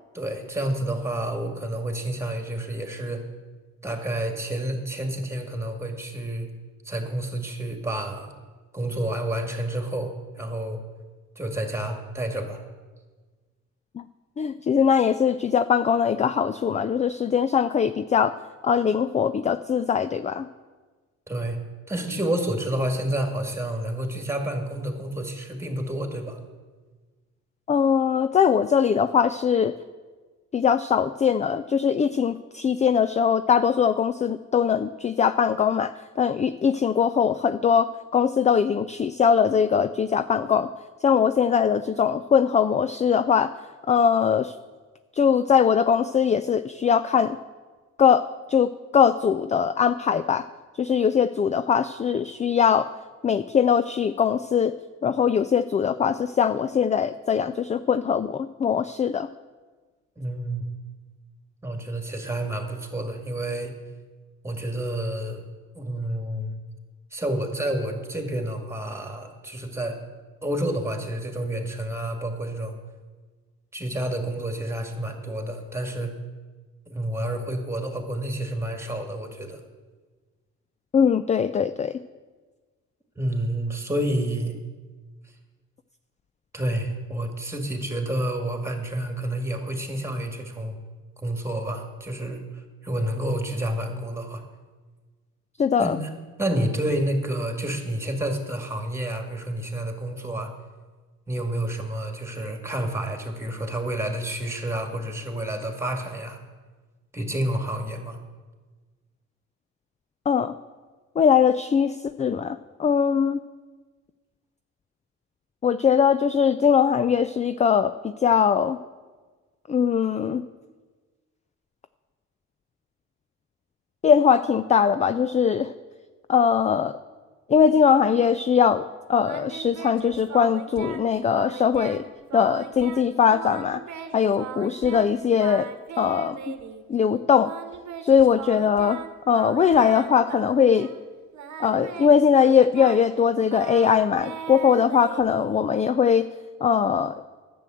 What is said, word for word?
对，这样子的话，我可能会倾向于就是也是大概前前几天可能会去在公司去把工作完完成之后，然后就在家待着吧。其实那也是居家办公的一个好处嘛，就是时间上可以比较呃灵活，比较自在，对吧？对，但是据我所知的话，现在好像能够居家办公的工作其实并不多，对吧？呃，在我这里的话是比较少见的，就是疫情期间的时候，大多数的公司都能居家办公嘛。但疫疫情过后，很多公司都已经取消了这个居家办公。像我现在的这种混合模式的话，呃，就在我的公司也是需要看各就各组的安排吧。就是有些组的话是需要每天都去公司，然后有些组的话是像我现在这样，就是混合模模式的。嗯，那我觉得其实还蛮不错的，因为我觉得，嗯，像我在我这边的话，就是在欧洲的话，其实这种远程啊，包括这种居家的工作，其实还是蛮多的。但是，嗯，我要是回国的话，国内其实蛮少的，我觉得。嗯，对对对。嗯，所以对我自己觉得，我反正可能也会倾向于这种工作吧，就是如果能够居家办公的话。那是的。那你对那个就是你现在的行业啊，比如说你现在的工作啊，你有没有什么就是看法呀？就比如说它未来的趋势啊，或者是未来的发展呀，比金融行业嘛？嗯，未来的趋势嘛，嗯。我觉得就是金融行业是一个比较，嗯，变化挺大的吧。就是呃，因为金融行业需要呃时常就是关注那个社会的经济发展嘛，还有股市的一些呃流动，所以我觉得呃未来的话可能会呃，因为现在越越来越多这个 A I 嘛，过后的话可能我们也会呃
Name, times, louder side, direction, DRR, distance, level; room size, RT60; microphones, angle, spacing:
voice 1, 0.1-3.2 3.8-6.5 6.8-8.3 8.7-10.8 11.4-12.6 21.3-21.6 21.9-26.4 60.2-60.7 61.6-63.7 64.4-65.4 65.7-66.5 67.1-70.0 70.4-72.7 73.7-76.1 76.9-79.6 83.2-84.6 86.5-90.8 91.2-94.4 95.8-96.1 96.4-100.5 101.3-106.4 107.1-108.2, right 1 dB, 10° right, 5 dB, 2.0 m, -29 dB
voice 2, 14.4-18.3 18.6-20.5 27.7-29.7 30.5-40.7 41.0-43.5 43.9-44.5 45.2-47.4 48.0-48.2 48.5-50.4 50.8-52.9 53.2-54.7 55.0-59.3 80.9-81.9 95.6-96.0 110.3-110.5 111.2-113.4 115.6-118.8 119.7-120.4 124.0-125.7 126.3-126.9 127.5-132.0 132.3-133.8 134.1-135.7 136.0-136.5 136.9-137.5 138.0-139.0 139.3-140.9 141.6-146.3 146.6-147.1, left 7 dB, 25° left, 13 dB, 0.3 m, -21 dB
Singing, 129.2-131.0 131.3-132.0 132.3-133.0 133.3-135.1 135.4-136.8 137.4-141.0 141.3-145.8, right 8 dB, 70° right, 1.1 m, -39 dB
10.5 x 7.8 x 7.7 m, 1.4 s
cardioid pair, 90°, 30 cm